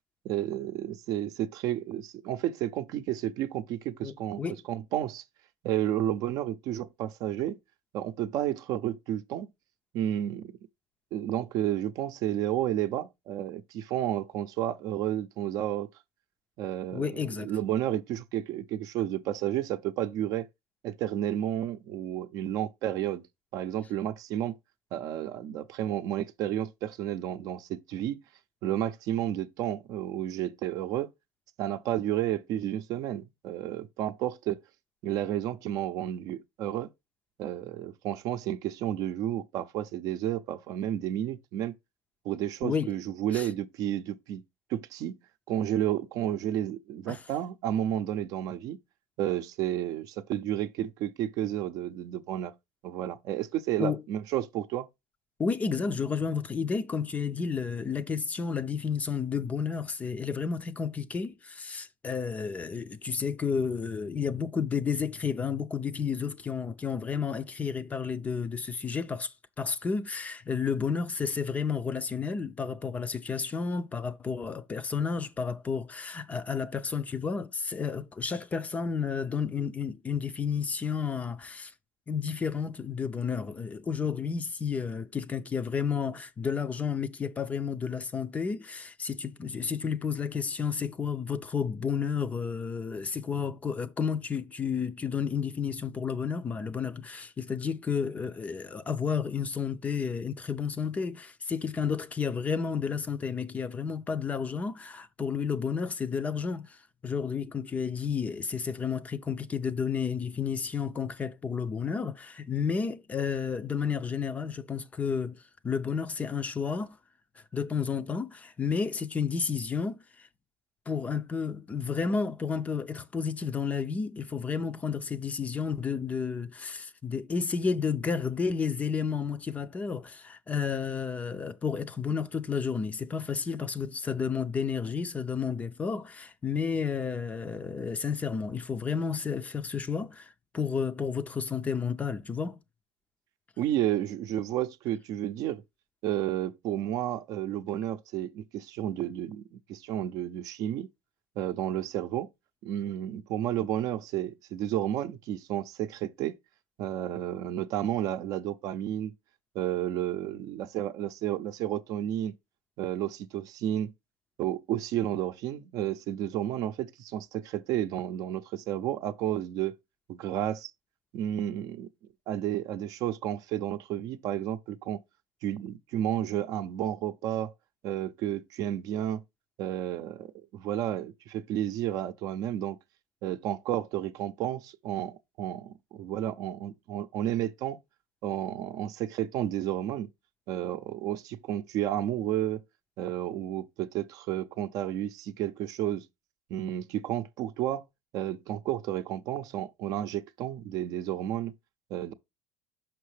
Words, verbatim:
Euh, c'est, c'est très, c'est- en fait, c'est compliqué, c'est plus compliqué que ce qu'on que ce Oui, qu'on pense. Euh, le, le bonheur est toujours passager. Euh, on peut pas être heureux tout le temps. Hum, donc, euh, je pense que c'est les hauts et les bas euh, qui font euh, qu'on soit heureux de temps à autre. Euh, oui, le exactement. bonheur est toujours quelque, quelque chose de passager. Ça peut pas durer éternellement ou une longue période. Par exemple, le maximum, euh, d'après mon, mon expérience personnelle dans, dans cette vie, le maximum de temps euh, où j'étais heureux, ça n'a pas duré plus d'une semaine. Euh, peu importe les raisons qui m'ont rendu heureux. Euh, franchement, c'est une question de jours, parfois c'est des heures, parfois même des minutes, même pour des choses que Oui, je voulais depuis, depuis tout petit. Quand je, le- quand je les atteins à un moment donné dans ma vie, euh, c'est, ça peut durer quelques, quelques heures de, de, de bonheur. Voilà. Et est-ce que c'est la même chose pour toi? oui, exact. Je rejoins votre idée. Comme tu as dit, le- la question, la définition de bonheur, c'est, elle est vraiment très compliquée. Euh, tu sais que euh, il y a beaucoup de, des écrivains, beaucoup de philosophes qui ont, qui ont vraiment écrit et parlé de, de ce sujet parce, parce que le bonheur, c'est, c'est vraiment relationnel par rapport à la situation, par rapport au personnage, par rapport à, à la personne, tu vois. C'est, euh, chaque personne euh, donne une, une, une définition différente de bonheur. Euh, Aujourd'hui, si euh, quelqu'un qui a vraiment de l'argent mais qui n'a pas vraiment de la santé, si tu, si tu lui poses la question, c'est quoi votre bonheur, euh, c'est quoi, co- euh, comment tu, tu, tu donnes une définition pour le bonheur? Bah, le bonheur, il t'a dit que euh, avoir une santé, euh, une très bonne santé, c'est quelqu'un d'autre qui a vraiment de la santé mais qui a vraiment pas de l'argent. Pour lui, le bonheur, c'est de l'argent. Aujourd'hui, comme tu as dit, c'est c'est vraiment très compliqué de donner une définition concrète pour le bonheur, mais euh, de manière générale, je pense que le bonheur, c'est un choix de temps en temps, mais c'est une décision pour un peu, vraiment, pour un peu être positif dans la vie, il faut vraiment prendre ces décisions de, de, de essayer de garder les éléments motivateurs euh, pour être bonheur toute la journée. C'est pas facile parce que ça demande d'énergie, ça demande d'effort, mais euh, sincèrement, il faut vraiment se- faire ce choix pour, euh, pour votre santé mentale, tu vois? Oui, euh, je, je vois ce que tu veux dire. Euh, pour moi, euh, le bonheur, c'est une question de, de- une question de, de chimie euh, dans le cerveau. Hum, pour moi, le bonheur, c'est, c'est des hormones qui sont sécrétées, euh, notamment la, la dopamine, euh, le, la, sé- la, sé- la sérotonine, euh, l'ocytocine, au- aussi l'endorphine. Euh, c'est des hormones en fait qui sont sécrétées dans, dans notre cerveau à cause de grâce hum, à des, à des choses qu'on fait dans notre vie. Par exemple, quand tu, tu manges un bon repas euh, que tu aimes bien, euh, voilà, tu fais plaisir à toi-même. Donc, euh, ton corps te récompense en, en, voilà, en, en, en émettant, en, en sécrétant des hormones. Euh, aussi, quand tu es amoureux euh, ou peut-être euh, quand tu as réussi quelque chose hum, qui compte pour toi, euh, ton corps te récompense en, en injectant des, des hormones euh,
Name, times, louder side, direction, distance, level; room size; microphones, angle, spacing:
voice 1, 0.2-4.4 4.7-5.2 5.6-7.6 7.9-9.5 9.9-10.5 11.1-15.9 16.6-17.1 17.4-20.5 20.8-23.3 23.5-24.5 24.9-28.2 28.6-31.1 31.6-34.6 35.0-36.9 37.4-41.7 42.2-44.4 44.7-45.2 45.5-48.8 49.2-52.5 52.8-54.9 143.6-145.6 146.0-150.9 151.4-152.3 152.6-156.4 156.8-159.1 159.5-162.3 162.8-163.9 164.4-169.7 170.1-170.7 171.1-171.9 172.3-175.0 175.4-177.5 177.8-179.2 179.6-182.8 183.2-187.8 188.2-190.1 190.5-192.6 193.0-196.1 196.5-197.8 198.1-201.5 201.9-202.1, right 12 dB, 55° right, 0.6 m, -31 dB
voice 2, 4.0-4.6 16.9-17.5 42.6-42.9 43.3-43.5 47.1-47.2 53.8-54.0 55.4-81.7 82.1-106.8 107.0-117.0 117.5-120.3 120.9-142.6, left 6 dB, 20° left, 0.5 m, -31 dB
5.9 x 5.5 x 3.2 m
supercardioid pair, 135°, 7 cm